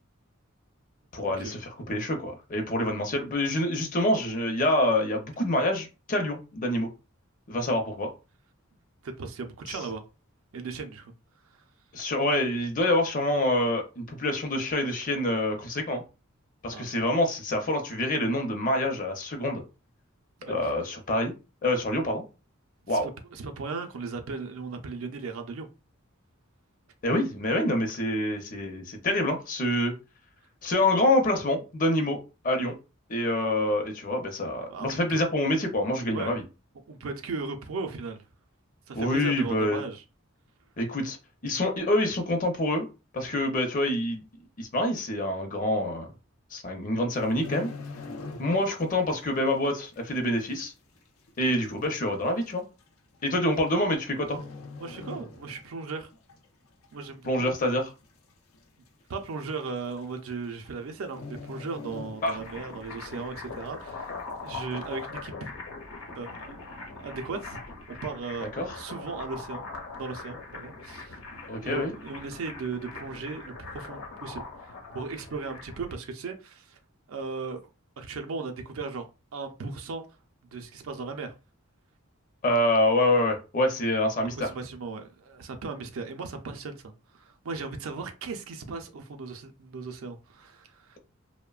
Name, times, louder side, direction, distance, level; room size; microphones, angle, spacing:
voice 1, 1.1-6.9 7.5-8.1 9.7-9.8 11.9-16.0 16.6-19.6 20.5-21.3 21.6-22.2 22.9-23.1 27.0-29.9 30.6-32.2 32.4-32.7 33.1-36.4 39.0-39.8 40.8-41.2 41.4-42.9 43.1-44.2 44.6-46.1 46.5-47.7 48.4-50.7 51.4-52.6 53.2-54.4 57.3-57.8 62.2-62.4 68.6-68.7 71.4-71.9 82.4-84.5, left 1 dB, 40° left, 0.6 m, -26 dB
voice 2, 9.0-10.0 10.5-11.1 16.7-16.9 20.4-20.7 22.9-25.7 34.7-35.3 36.1-36.4 36.9-38.2 38.9-40.0 40.8-40.9 54.8-56.1 56.9-57.5 59.1-65.5 66.2-66.6 67.0-67.6 67.9-69.7 70.0-71.2 71.6-76.8 77.1-77.6 78.0-80.0 80.5-81.3 84.2-91.0, right 4 dB, 75° right, 0.5 m, -37 dB
sound 1, 47.1-48.9 49.1-49.4 50.0-50.1 51.0-51.1 51.3-51.4 52.2-52.4 53.5-53.9 54.2-55.8 56.1-56.3 56.8-57.4 57.7-57.8 58.0-58.1 58.5-58.6 59.6-59.7 60.0-60.3 60.5-60.7 61.1-62.7 63.1-63.2, left 3 dB, 90° left, 0.5 m, -42 dB
sound 2, 62.1-76.0, left 3 dB, 65° left, 0.8 m, -41 dB
2.9 x 2.1 x 2.3 m
head